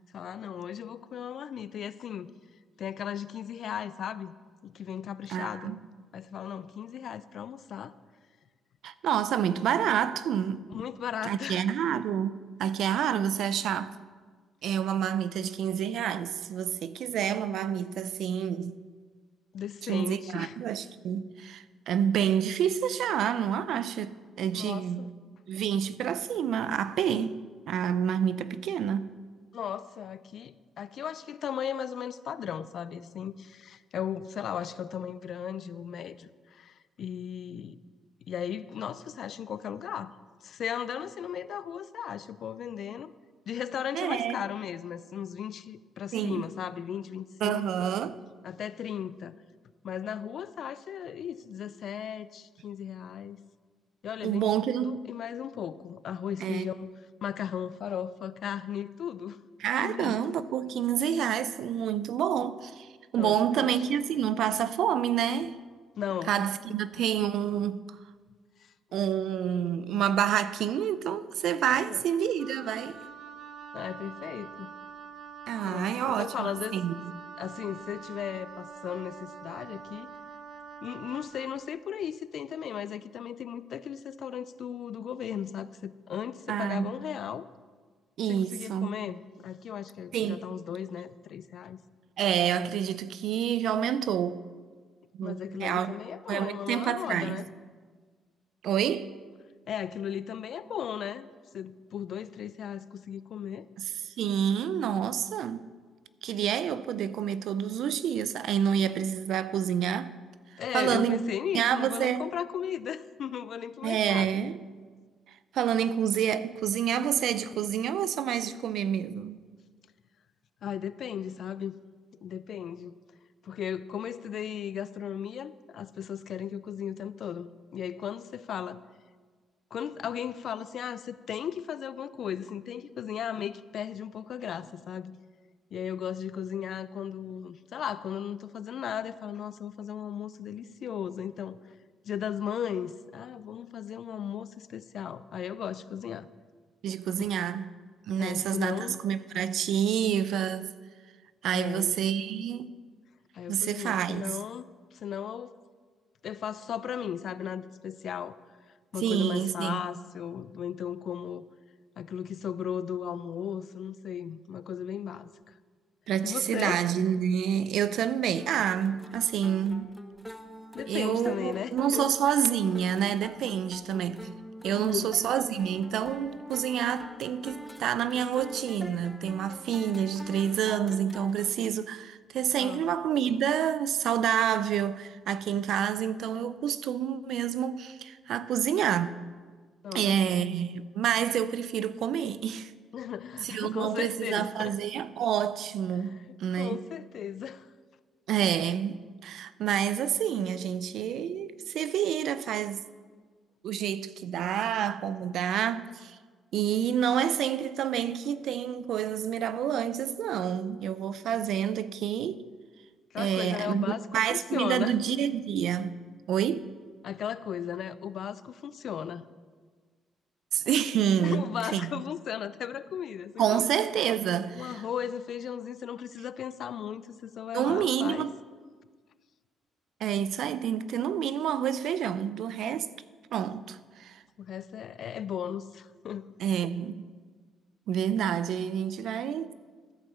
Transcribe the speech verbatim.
Falar: "Ah, não, hoje eu vou comer uma marmita". E, assim, tem aquelas de quinze reais, sabe, e que vem caprichada. Ah. Aí você fala: "Não, quinze reais pra almoçar". Nossa, muito barato. Muito barato. Aqui é raro. Aqui é raro você achar é, uma marmita de quinze reais. Se você quiser uma marmita assim, quinze Decente. reais, acho que é bem difícil achar, não acha? É Nossa, de vinte pra cima, a pé, a marmita pequena. nossa, aqui aqui eu acho que tamanho é mais ou menos padrão, sabe, assim, é o sei lá, eu acho que é o tamanho grande, o médio. E e aí, nossa, você acha em qualquer lugar. Você andando, assim, no meio da rua, você acha o povo vendendo. De restaurante é mais É, caro mesmo, é uns vinte pra cima, sim. sabe, vinte, vinte e cinco, Aham. até trinta. Mas na rua você acha isso, dezessete, quinze reais. E olha, O vem de bom é que tudo e não. mais um pouco. Arroz, feijão, macarrão, farofa, carne, tudo. Tudo junto. Caramba, por quinze reais, muito bom. O Nossa, bom também é que assim, não passa fome, né? Cada não, esquina tem um, um- uma barraquinha, então você vai, se vira, vai. ah, é perfeito. Ah, Nossa, é mas eu falo, ótimo, às vezes, sim. assim, se você estiver passando necessidade aqui, n- não sei, não sei por aí se tem também, mas aqui também tem muito daqueles restaurantes do, do governo, sabe? Que você- antes você pagava um Ah, real, você conseguia isso. comer. Aqui eu acho que já tá uns Sim. dois, né? Três reais. É, eu acredito que já aumentou. Mas aquilo É ali também é algo, foi há bom, é muito uma mão tempo na roda, atrás. né? Oi? É, aquilo ali também é bom, né? Você por dois, três reais conseguir comer. Sim, nossa. Queria eu poder comer todos os dias. Aí não ia precisar cozinhar. É, eu Falando em pensei nisso, cozinhar, não vou nem você. comprar comida, não vou nem pro mercado. É. Falando em cozinhar, cozinhar, você é de cozinha ou é só mais de comer mesmo? Ai, depende, sabe? Depende. Porque como eu estudei gastronomia, as pessoas querem que eu cozinhe o tempo todo. E aí quando você fala, quando alguém fala assim, ah, você tem que fazer alguma coisa, assim, tem que cozinhar, meio que perde um pouco a graça, sabe? E aí eu gosto de cozinhar quando, sei lá, quando eu não tô fazendo nada, eu falo, nossa, eu vou fazer um almoço delicioso. Então, Dia das Mães, ah, vamos fazer um almoço especial. Aí eu gosto de cozinhar. De cozinhar. É, Nessas datas senão, comemorativas. Aí é, você, aí eu você cozinho. faz. Senão, senão eu eu faço só pra mim, sabe? Nada de especial. Uma coisa Sim, mais sim. fácil, ou então como aquilo que sobrou do almoço, não sei, uma coisa bem básica. E você? Praticidade, né? Eu também. Ah, assim, Depende também, eu né? não sou sozinha, né? Depende também. Eu não sou sozinha, então cozinhar tem que estar na minha rotina. Tenho uma filha de três anos, então eu preciso ter sempre uma Ah, comida saudável aqui em casa, então eu costumo mesmo a cozinhar. não, tá certo. É, mas eu prefiro comer. Se eu Com não precisar certeza. fazer, é ótimo, Com né? certeza. É, mas assim, a gente se vira, faz o jeito que dá, como dá, e não é sempre também que tem coisas mirabolantes, não. Eu vou fazendo aqui, Aquela coisa, né? é, O básico mais comida do funciona. dia a dia. Oi? Aquela coisa, né? O básico funciona. O Sim, básico sim. funciona até pra comida. Você Com come certeza. um arroz, um feijãozinho, você não precisa pensar muito, você só vai No lá, mínimo, faz. é isso aí, tem que ter no mínimo arroz e feijão. Do resto, pronto. O resto é, é é bônus. É verdade. Aí a gente vai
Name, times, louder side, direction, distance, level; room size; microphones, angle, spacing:
voice 1, 0.1-2.3 2.8-4.3 4.6-5.8 6.1-7.9 10.7-11.7 19.5-20.5 24.5-25.1 29.5-37.8 38.3-40.1 40.4-43.1 43.5-47.9 48.4-49.4 49.8-53.4 54.0-56.9 57.2-59.4 59.8-60.2 63.2-63.7 66.0-66.8 71.7-72.0 73.7-74.7 75.6-76.8 77.4-80.1 80.8-87.4 88.3-91.8 95.2-97.4 99.7-101.3 101.5-103.7 110.6-114.4 117.4-117.6 120.6-121.8 122.2-122.9 123.4-128.8 129.7-135.2 135.7-141.6 142.0-146.3 147.2-147.5 148.2-149.0 151.5-152.0 153.3-155.5 156.2-158.4 158.9-161.4 162.0-165.3 166.2-166.8 170.7-172.1 174.7-175.1 182.6-182.8 189.8-190.4 192.9-194.7 196.0-197.7 213.1-214.9 217.0-219.3 221.2-223.7 224.5-228.3 234.4-236.3, left 9 dB, 65° left, 0.4 m, -36 dB
voice 2, 5.3-5.8 8.8-10.6 11.2-13.9 14.6-18.8 19.9-25.1 25.5-27.4 27.7-29.2 43.9-44.4 46.1-46.4 47.4-48.2 54.2-55.0 56.4-56.7 59.6-62.9 63.1-65.6 66.3-67.8 68.9-73.0 75.5-77.2 86.5-86.9 88.2-88.9 90.1-90.4 92.2-94.4 95.2-96.0 96.3-97.4 98.6-99.1 103.8-103.9 104.2-105.7 106.2-110.1 110.7-111.2 111.5-112.3 113.8-114.6 115.5-119.4 146.8-147.7 148.1-150.7 151.4-152.7 153.5-154.3 159.0-159.8 166.1-169.9 170.9-174.3 174.6-189.2 189.9-192.7 193.4-196.8 198.3-202.8 203.6-206.2 206.5-212.4 213.2-216.0 216.3-216.7 220.5-221.4 221.7-221.9 223.4-224.8 227.5-228.3 230.0-232.9 233.3-234.2 236.4-237.0 237.9-239.5, right 9 dB, 75° right, 0.4 m, -28 dB
Wind instrument woodwind instrument, 72.4-81.6, right 6 dB, 55° right, 0.9 m, -45 dB
sound 1, 168.4-181.6, equal, 5° left, 0.7 m, -45 dB
13.5 x 5.6 x 7.1 m
cardioid pair, 90°, 0 cm